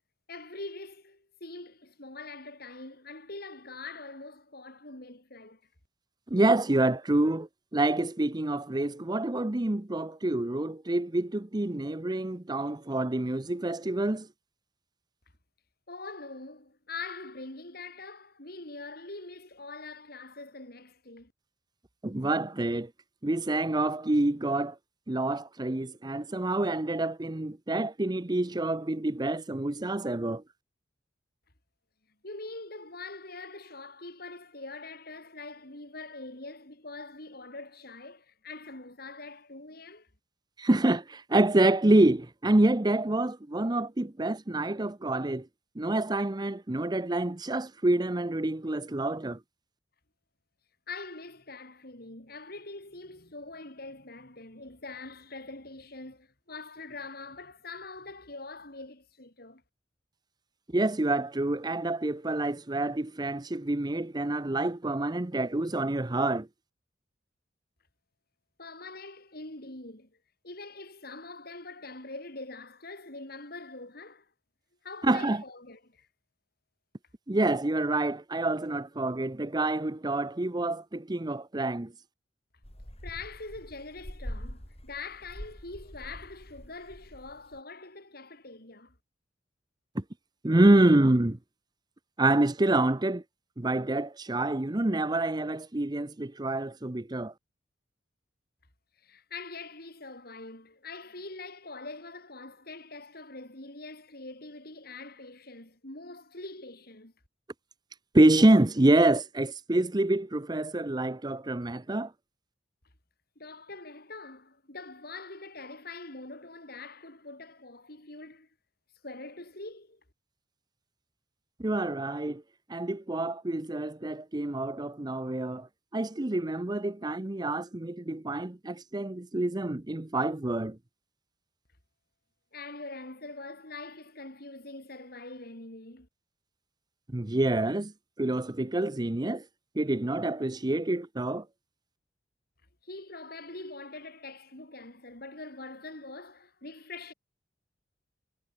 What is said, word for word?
Every risk seemed small at the time until a guard almost caught you mid flight. Yes, you are true. Like speaking of risk, what about the impromptu road trip we took the neighboring town for the music festivals? Oh no, are you bringing that up? We nearly missed all our classes the next day. What it? We sang off key, got lost thrice, and somehow ended up in that teeny tea shop with the best samosas ever. You mean the one where the shopkeeper stared at us like we were aliens because we ordered chai and samosas at two a m? Exactly. And yet that was one of the best night of college. No assignment, no deadline, just freedom and ridiculous laughter. I miss that feeling. Everything seemed so intense back then exams, presentations, hostel drama, but somehow the chaos made it sweeter. Yes, you are true. And the people, I swear, the friendship we made then are like permanent tattoos on your heart. Permanent indeed. Even if some of them were temporary disasters, remember Rohan? How could I forget? Yes, you are right. I also not forget the guy who thought he was the king of pranks. Pranks is a generous term. That time he swapped the sugar with sho- salt in the cafeteria. Hmm. I'm still haunted by that chai. You know, never I have experienced betrayal so bitter. And yet we survived. I feel like college was a constant test of resilience, creativity, and patience. Mostly patience. Patience, yes, especially with professor like doctor Mehta. doctor Mehta, the one with the terrifying monotone that could put a coffee fueled squirrel to sleep. You are right. And the pop quizzes that came out of nowhere. I still remember the time he asked me to define existentialism in five words. And your answer was life is confusing, survive anyway. Yes, philosophical genius. He did not appreciate it though. He probably wanted a textbook answer, but your version was refreshing.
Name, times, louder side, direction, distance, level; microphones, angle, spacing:
voice 1, 0.3-5.6 15.9-21.3 32.2-40.1 50.9-59.6 68.6-70.1 70.4-74.3 74.8-76.1 83.0-89.0 99.0-107.1 113.4-118.5 119.0-120.0 132.5-136.1 142.8-147.1, left 3 dB, 55° left, 6.1 m, -44 dB
voice 2, 6.3-14.3 22.0-22.9 23.2-24.8 25.1-30.4 40.6-45.5 45.8-49.4 60.7-66.5 75.0-75.4 77.3-81.9 89.9-90.0 90.4-91.4 92.2-93.2 93.6-97.3 108.1-112.1 121.6-122.4 122.7-130.8 137.1-137.9 138.2-139.4 139.8-141.5, right 2 dB, 20° right, 0.8 m, -27 dB
sound 1, 82.6-87.6, equal, 35° left, 4.5 m, -44 dB
head